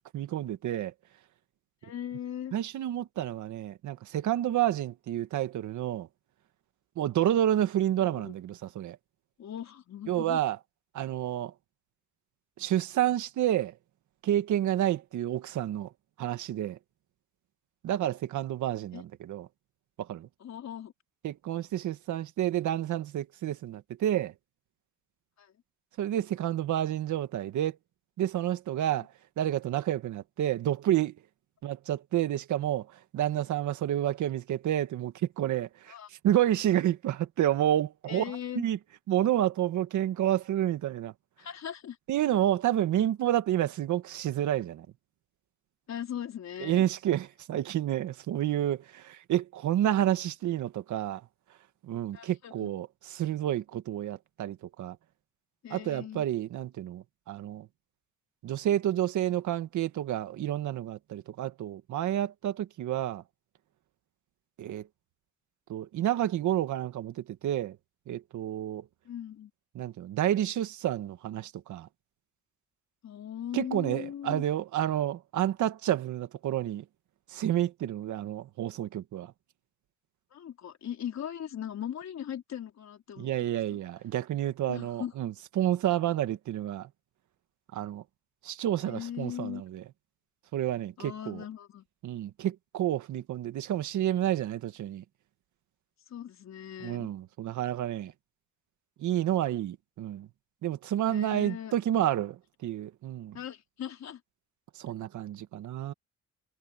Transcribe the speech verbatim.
組み込んでて、へえ。最初に思ったのがね、なんかセカンドバージンっていうタイトルの、もうドロドロの不倫ドラマなんだけどさ、それ。お要は、あの、出産して経験がないっていう奥さんの話で、だからセカンドバージンなんだけど、わかる？お結婚して出産して、で、旦那さんとセックスレスになってて、それでセカンドバージン状態で、で、その人が誰かと仲良くなって、どっぷりなっちゃって、で、しかも、旦那さんはそれ浮気を見つけて、でもう結構ね、すごい詩がいっぱいあって、もう怖い、物は飛ぶ、喧嘩はするみたいな。っていうのを多分民放だと今すごくしづらいじゃない？あ、そうですね。エヌエイチケー、最近ね、そういう、え、こんな話していいのとか、うん、結構鋭いことをやったりとか、あとやっぱり、なんていうの、あの、女性と女性の関係とか、いろんなのがあったりとか、あと、前やった時は、えーっと、稲垣吾郎かなんかも出てて、えーっと、うん。なんていうの、代理出産の話とか、結構ね、あれだよ、あの、アンタッチャブルなところに攻め入ってるので、あの放送局は。なんか、い意外です。なんか守りに入ってるのかなって思っいやいやいや、逆に言うと、あの、うん、スポンサー離れっていうのが、あの、視聴者がスポンサーなので、それはね、結構、うん、結構踏み込んで、で、しかも シーエム ないじゃない、途中に。そうですね。うん、そう、なかなかね、いいのはいい。うん。でも、つまんない時もあるっていう。うん。そんな感じかな。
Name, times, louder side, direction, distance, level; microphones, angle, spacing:
voice 1, 0.1-0.9 2.5-6.1 7.0-9.0 10.1-10.6 10.9-11.5 12.6-13.7 14.2-15.9 16.2-16.8 17.8-19.5 20.0-20.3 21.2-24.3 26.0-27.8 28.2-29.1 29.4-31.2 31.6-32.9 33.1-35.9 36.2-38.2 38.6-38.8 39.1-41.1 42.1-44.9 46.6-51.2 51.8-55.0 55.7-57.7 58.4-63.2 64.6-64.9 65.7-67.8 68.1-68.9 69.8-71.9 73.5-76.8 77.3-79.3 83.2-86.9 87.7-88.0 88.4-89.8 90.5-91.4 92.0-95.0 96.8-98.1 99.0-100.3 100.6-103.4 104.8-105.9, right 12 dB, 75° right, 1.9 m, -29 dB
voice 2, 1.8-2.5 8.0-8.3 9.4-10.4 18.9-19.0 20.4-20.9 25.4-25.5 28.9-29.1 35.9-36.1 38.1-38.6 41.4-42.0 45.9-46.8 52.1-52.7 55.6-56.3 69.0-69.5 73.0-74.4 80.3-83.8 84.7-85.1 88.8-89.6 91.0-91.9 96.1-97.1 101.0-101.8 103.3-104.2, left 10 dB, 60° left, 4.1 m, -39 dB
cardioid pair, 90°, 30 cm